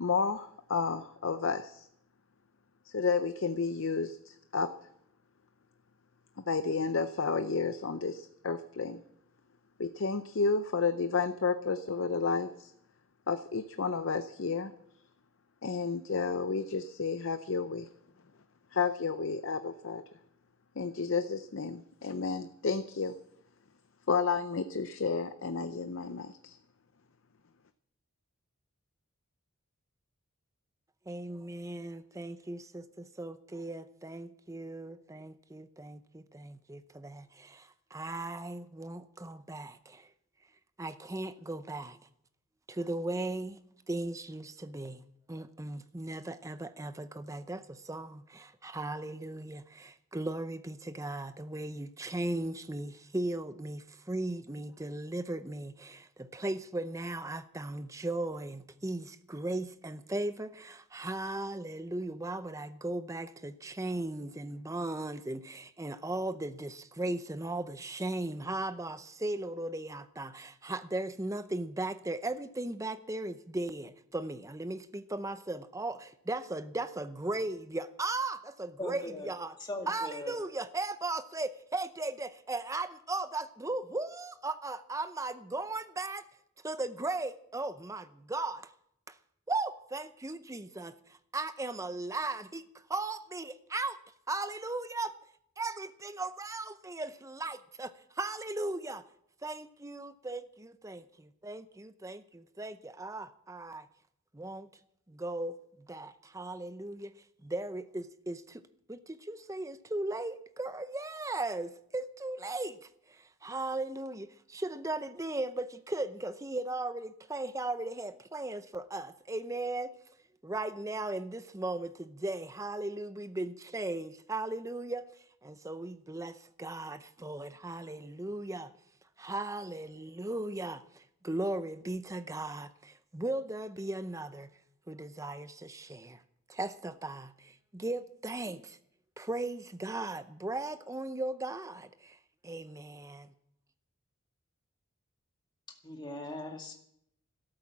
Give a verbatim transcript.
more uh, of us so that we can be used up by the end of our years on this earth plane. We thank you for the divine purpose over the lives of each one of us here. And uh, we just say, have your way. Have your way, Abba Father. In Jesus' name, amen. Thank you for allowing me to share, and I yield my mic. Amen. Thank you, Sister Sophia. Thank you, thank you, thank you, thank you for that. I won't go back. I can't go back to the way things used to be. Mm-mm. Never, ever, ever go back. That's a song. Hallelujah. Glory be to God. The way you changed me, healed me, freed me, delivered me. The place where now I found joy and peace, grace and favor. Hallelujah. Why would I go back to chains and bonds and, and all the disgrace and all the shame? There's nothing back there. Everything back there is dead for me. Let me speak for myself. All that's a that's a graveyard. Ah, that's a graveyard. So hallelujah. Say, hey, day, day. And I oh that's woo, woo, uh-uh. I'm not going back to the grave. Oh my God. Woo! Thank you, Jesus. I am alive. He called me out. Hallelujah. Everything around me is light. Hallelujah. Thank you, thank you, thank you, thank you, thank you, thank you. Ah, I won't go back. Hallelujah. There it is, is too, what did you say? It's too late, girl? Yes, it's too late. Hallelujah. Should have done it then, but you couldn't because he had already planned, he already had plans for us. Amen. Right now in this moment today. Hallelujah. We've been changed. Hallelujah. And so we bless God for it. Hallelujah. Hallelujah. Glory be to God. Will there be another who desires to share, testify, give thanks, praise God, brag on your God? Amen. Yes.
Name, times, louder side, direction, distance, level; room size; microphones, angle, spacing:
voice 1, 0.0-1.9 2.9-4.7 6.5-9.0 9.8-12.7 13.3-14.7 15.6-17.9 18.7-20.0 20.8-23.1 24.1-26.6, left 5 dB, 60° left, 0.6 m, -31 dB
voice 2, 31.1-40.1 40.8-42.0 42.7-43.6 43.9-79.5 79.9-86.2 86.6-88.7 89.1-89.2 89.5-92.6 92.9-94.0 94.3-95.1 95.6-99.0 99.4-103.9 104.3-104.7 105.1-107.1 107.4-108.6 108.9-120.0 120.4-128.7 129.2-134.5 134.9-136.2 136.5-138.8 139.2-142.2 142.4-143.3, right 2 dB, 15° right, 0.6 m, -37 dB
voice 3, 78.8-79.3 79.7-80.4 145.8-146.7, left 2 dB, 20° left, 2.0 m, -39 dB
13.0 x 13.0 x 7.2 m
head